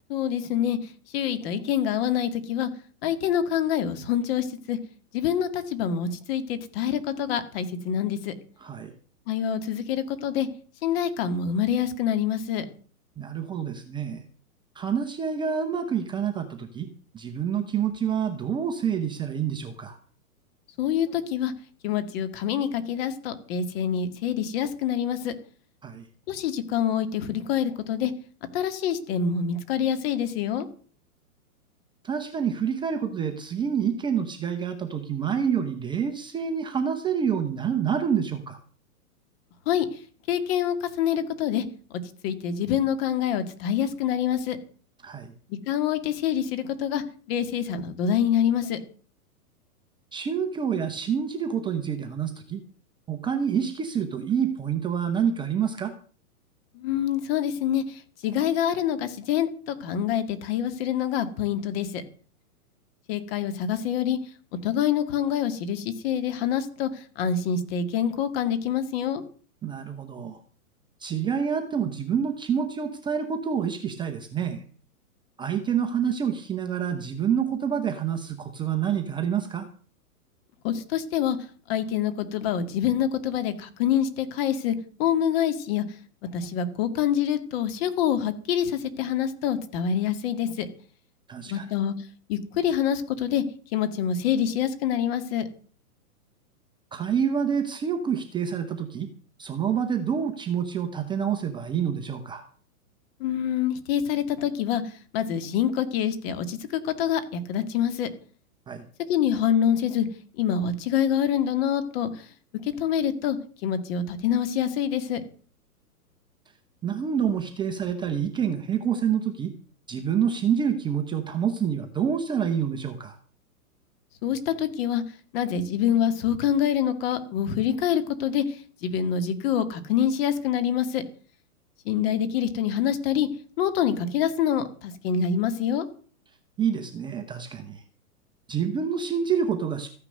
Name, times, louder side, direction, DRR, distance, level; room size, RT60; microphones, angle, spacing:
voice 1, 0.1-2.7 3.0-4.8 5.1-8.3 9.3-10.5 10.8-12.7 20.8-21.5 21.8-25.3 26.3-28.1 28.5-30.7 39.7-40.0 40.3-41.7 41.9-44.6 45.5-48.8 56.7-62.0 63.1-64.2 64.6-69.2 80.6-81.4 81.7-85.8 86.3-90.7 91.5-91.9 92.3-93.4 93.7-95.4 103.2-108.1 109.1-110.1 110.4-112.3 112.6-113.4 113.6-115.2 124.2-125.0 125.3-131.0 131.9-133.3 133.6-135.9, left 9 dB, 40° left, 10 dB, 2.0 m, -26 dB
voice 2, 8.6-8.9 13.2-14.2 14.7-16.9 17.1-20.0 25.8-26.1 32.0-38.6 45.0-45.3 50.1-52.6 53.1-55.9 69.6-70.4 71.0-74.6 75.4-79.7 91.3-91.7 96.9-99.1 99.4-102.5 108.7-108.9 116.8-119.5 119.9-123.2 136.6-137.8 138.5-139.9, right 7 dB, 10° right, 6 dB, 0.7 m, -27 dB
14.5 x 9.8 x 6.6 m, 0.43 s
hypercardioid pair, 140°, 45 cm